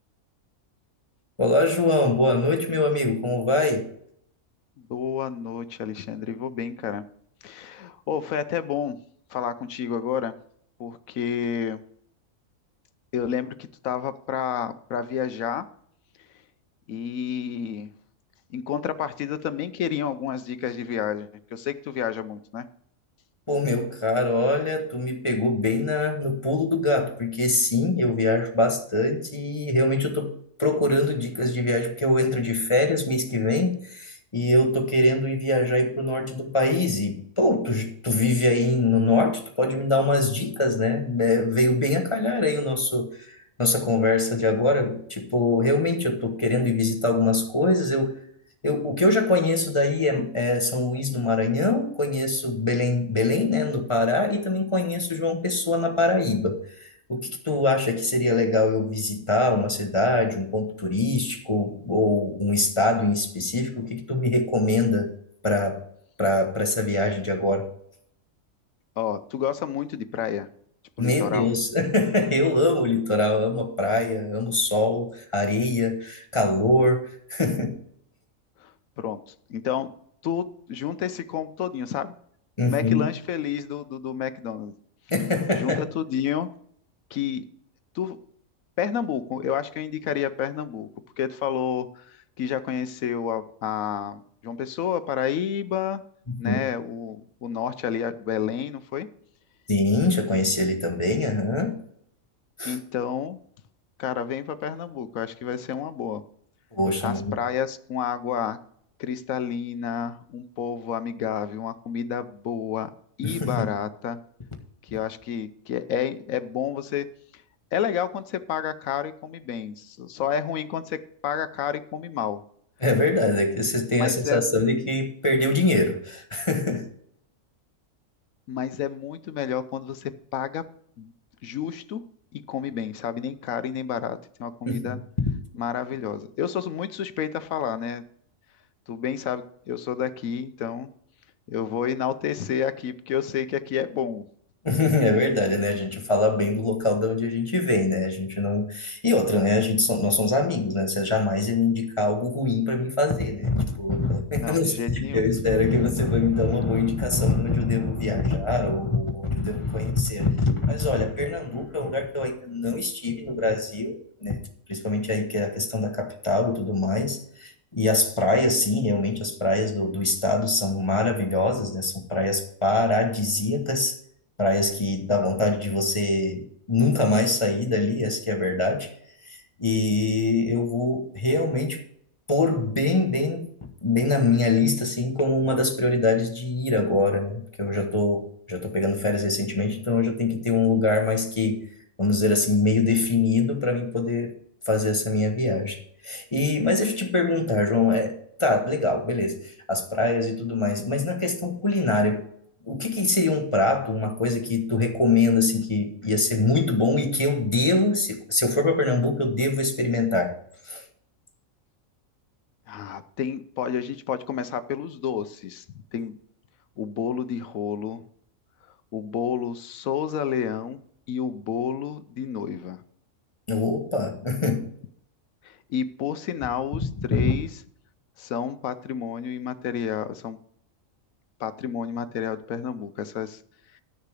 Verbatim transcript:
Olá, João. Boa noite, meu amigo. Como vai? Boa noite, Alexandre. Vou bem, cara. Oh, foi até bom falar contigo agora, porque eu lembro que tu tava para para viajar e em contrapartida eu também queriam algumas dicas de viagem, porque eu sei que tu viaja muito, né? Pô, meu caro, olha, tu me pegou bem na, no pulo do gato, porque sim, eu viajo bastante e realmente eu tô procurando dicas de viagem, porque eu entro de férias mês que vem e eu tô querendo ir viajar aí pro norte do país. E, pô, tu, tu vive aí no norte, tu pode me dar umas dicas, né? É, veio bem a calhar aí o nosso, nossa conversa de agora. Tipo, realmente eu tô querendo ir visitar algumas coisas, eu Eu, o que eu já conheço daí é, é São Luís do Maranhão, conheço Belém, Belém, né, no Pará, e também conheço João Pessoa, na Paraíba. O que que tu acha que seria legal eu visitar uma cidade, um ponto turístico ou um estado em específico? O que que tu me recomenda para para para essa viagem de agora? Ó, tu gosta muito de praia, tipo Meu litoral? Deus, eu amo o litoral, amo a praia, amo o sol, areia, calor. Pronto. Então, tu junta esse combo todinho, sabe? O McLanche Uhum. feliz do, do, do McDonald's. Junta tudinho que tu Pernambuco, eu acho que eu indicaria Pernambuco, porque tu falou que já conheceu a, a João Pessoa, Paraíba, né, Uhum. o, o norte ali, a Belém, não foi? Sim, já conheci ele também, aham. Então, cara, vem para Pernambuco, eu acho que vai ser uma boa. Poxa, As praias com água cristalina, um povo amigável, uma comida boa e barata, que eu acho que, que é, é bom você. É legal quando você paga caro e come bem. Só é ruim quando você paga caro e come mal. é verdade, é que você tem a Mas é, sensação de que perdeu dinheiro. mas é muito melhor quando você paga justo e come bem, sabe? Nem caro e nem barato. Tem uma comida maravilhosa. Eu sou muito suspeito a falar, né? Tu bem sabe, eu sou daqui, então eu vou enaltecer aqui, porque eu sei que aqui é bom. É verdade, né? A gente fala bem do local de onde a gente vem, né? A gente não. E outra, né? A gente so- nós somos amigos, né? Você jamais ia me indicar algo ruim para mim fazer, né? Tipo, eu Não, não de sei, jeito eu nenhum. espero que você vai me dar uma boa indicação de onde eu devo viajar ou onde eu devo conhecer. Mas olha, Pernambuco é um lugar que eu ainda não estive no Brasil, né? Principalmente aí que é a questão da capital e tudo mais. E as praias, sim, realmente as praias do, do estado são maravilhosas, né? São praias paradisíacas, praias que dá vontade de você nunca mais sair dali, essa que é a verdade. E eu vou realmente pôr bem, bem, bem na minha lista, assim, como uma das prioridades de ir agora, né? Porque eu já tô, já tô pegando férias recentemente, então eu já tenho que ter um lugar mais que, vamos dizer assim, meio definido para mim poder fazer essa minha viagem. E, mas deixa eu te perguntar, João, é, tá, legal, beleza, as praias e tudo mais, mas na questão culinária, o que que seria um prato, uma coisa que tu recomenda, assim, que ia ser muito bom e que eu devo, se, se eu for para Pernambuco, eu devo experimentar? Ah, tem, pode, a gente pode começar pelos doces. Tem o bolo de rolo, o bolo Souza Leão e o bolo de noiva. Opa! E por sinal, os três são patrimônio imaterial, são patrimônio material de Pernambuco. Essas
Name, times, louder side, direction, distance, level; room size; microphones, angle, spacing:
voice 1, 1.4-3.9 23.5-30.3 30.6-48.2 48.6-65.1 65.4-65.8 66.2-67.7 71.0-77.8 82.6-83.1 85.1-85.9 96.3-96.6 99.7-101.8 102.6-102.8 106.7-107.3 113.2-113.7 122.8-126.9 134.7-135.0 144.6-160.3 160.6-164.4 164.7-174.0 174.4-178.9 179.3-181.8 182.3-183.5 183.8-191.6 192.0-194.3 194.7-202.2 202.7-210.3 210.6-210.8 223.5-224.7 227.1-227.3, left 2 dB, 25° left, 1.2 m, -23 dB
voice 2, 4.8-7.0 7.4-9.0 9.3-10.4 10.8-11.8 13.1-15.7 16.9-17.9 18.5-22.7 69.0-70.5 71.0-71.5 78.6-79.9 80.2-82.1 82.6-84.7 85.5-86.5 87.1-87.4 87.9-88.2 88.8-90.9 91.2-96.0 96.4-99.1 102.6-103.4 104.0-106.2 107.0-108.6 109.0-112.9 113.2-114.2 114.9-117.1 117.7-122.4 123.9-124.5 128.5-130.6 131.0-131.1 131.4-132.0 132.3-135.0 135.5-138.0 138.9-140.9 141.5-144.3 154.4-155.2 212.7-215.6 215.9-216.1 216.8-218.0 218.9-220.8 221.1-222.8 225.4-227.5 228.2-230.4 231.4-233.4, left 9 dB, 80° left, 1.1 m, -30 dB
12.5 x 6.7 x 4.8 m
omnidirectional pair, 1.4 m